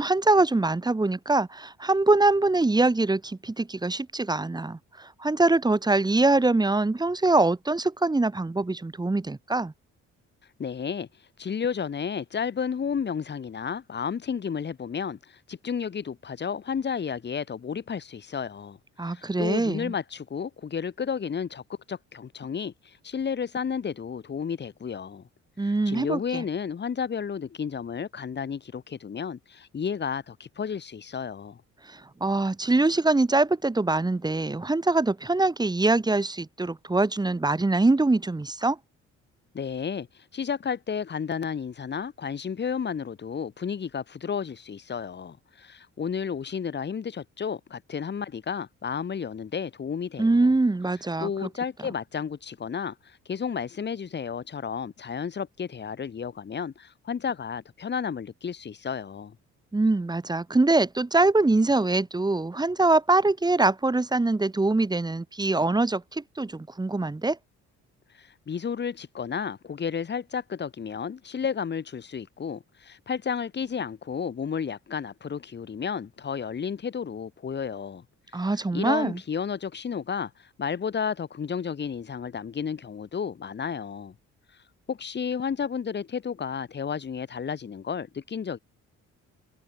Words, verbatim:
환자가 좀 많다 보니까 한 분 한 분의 이야기를 깊이 듣기가 쉽지가 않아. 환자를 더 잘 이해하려면 평소에 어떤 습관이나 방법이 좀 도움이 될까? 네, 진료 전에 짧은 호흡 명상이나 마음 챙김을 해보면 집중력이 높아져 환자 이야기에 더 몰입할 수 있어요. 아, 또 눈을 그래. 맞추고 고개를 끄덕이는 적극적 경청이 신뢰를 쌓는 데도 도움이 되고요. 음, 진료 해볼게. 후에는 환자별로 느낀 점을 간단히 기록해두면 이해가 더 깊어질 수 있어요. 아, 진료 시간이 짧을 때도 많은데 환자가 더 편하게 이야기할 수 있도록 도와주는 말이나 행동이 좀 있어? 네, 시작할 때 간단한 인사나 관심 표현만으로도 분위기가 부드러워질 수 있어요. 오늘 오시느라 힘드셨죠? 같은 한마디가 마음을 여는데 도움이 돼요. 음, 맞아. 또 짧게 그렇겠다. 맞장구 치거나 계속 말씀해 주세요처럼 자연스럽게 대화를 이어가면 환자가 더 편안함을 느낄 수 있어요. 음, 맞아. 근데 또 짧은 인사 외에도 환자와 빠르게 라포를 쌓는 데 도움이 되는 비언어적 팁도 좀 궁금한데? 미소를 짓거나 고개를 살짝 끄덕이면 신뢰감을 줄 수 있고, 팔짱을 끼지 않고 몸을 약간 앞으로 기울이면 더 열린 태도로 보여요. 아, 이런 정말? 비언어적 신호가 말보다 더 긍정적인 인상을 남기는 경우도 많아요. 혹시 환자분들의 태도가 대화 중에 달라지는 걸 느낀 적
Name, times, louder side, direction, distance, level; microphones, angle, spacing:
voice 1, 0.0-9.7 19.0-19.9 25.6-26.4 31.9-38.8 50.2-51.5 59.7-67.4 78.3-79.2, right 2 dB, 15° right, 1.1 m, -23 dB
voice 2, 10.6-11.1 11.4-18.8 19.0-25.2 25.9-31.6 39.5-50.5 51.2-59.3 68.2-78.0 78.3-80.3 80.6-84.1 84.9-88.6, left 6 dB, 35° left, 1.1 m, -32 dB
cardioid pair, 90°, 30 cm